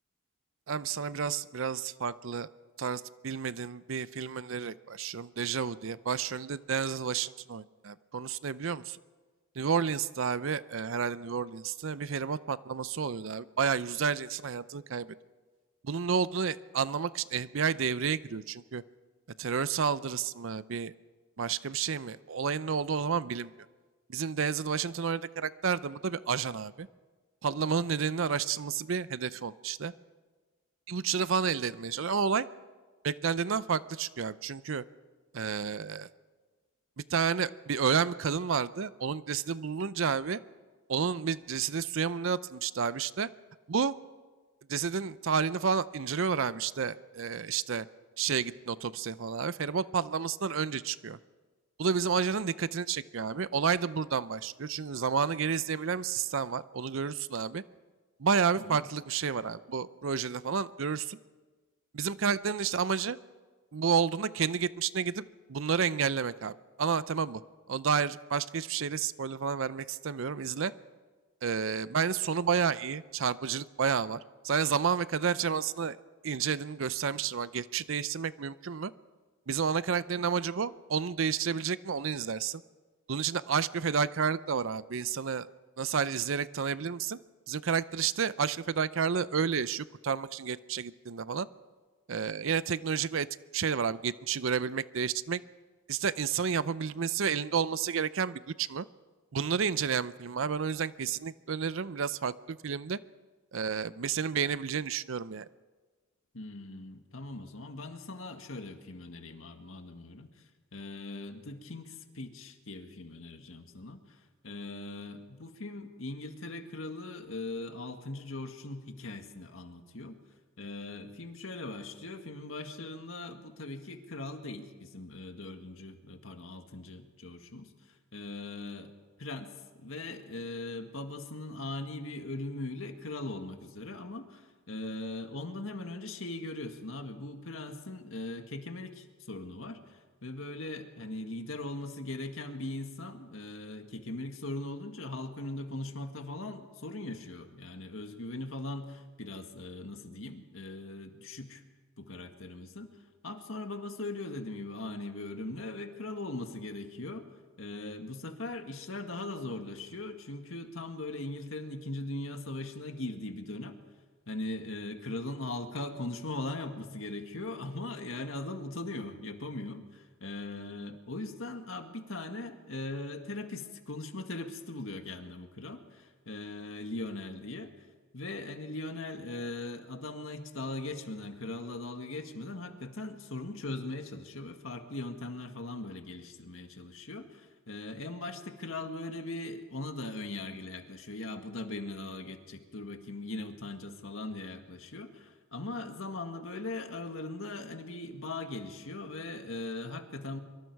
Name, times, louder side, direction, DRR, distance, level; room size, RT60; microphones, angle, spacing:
voice 1, 0.7-2.5 2.8-9.0 9.6-15.1 15.8-18.8 19.4-20.9 21.4-23.5 24.1-26.9 27.4-29.9 30.9-32.4 33.0-34.8 35.3-36.1 37.1-40.4 40.9-43.3 43.7-43.9 44.7-47.9 48.2-51.2 51.8-57.6 58.2-61.2 61.9-63.2 63.7-67.4 67.7-70.7 71.4-74.2 74.4-76.0 76.2-78.9 79.5-82.6 83.1-85.5 85.8-87.2 87.5-91.5 92.1-93.3 93.5-95.4 95.9-98.8 99.3-103.0 103.5-105.4, right 6 dB, 70° right, 17 dB, 0.6 m, -30 dB
voice 2, 106.3-110.3 110.7-120.2 120.6-127.7 128.1-128.9 129.2-151.6 152.0-152.9 153.2-157.3 157.6-163.8 164.3-177.7 178.1-200.4, left 2 dB, 75° left, 6 dB, 1.8 m, -40 dB
24.5 x 23.5 x 4.7 m, 1.3 s
head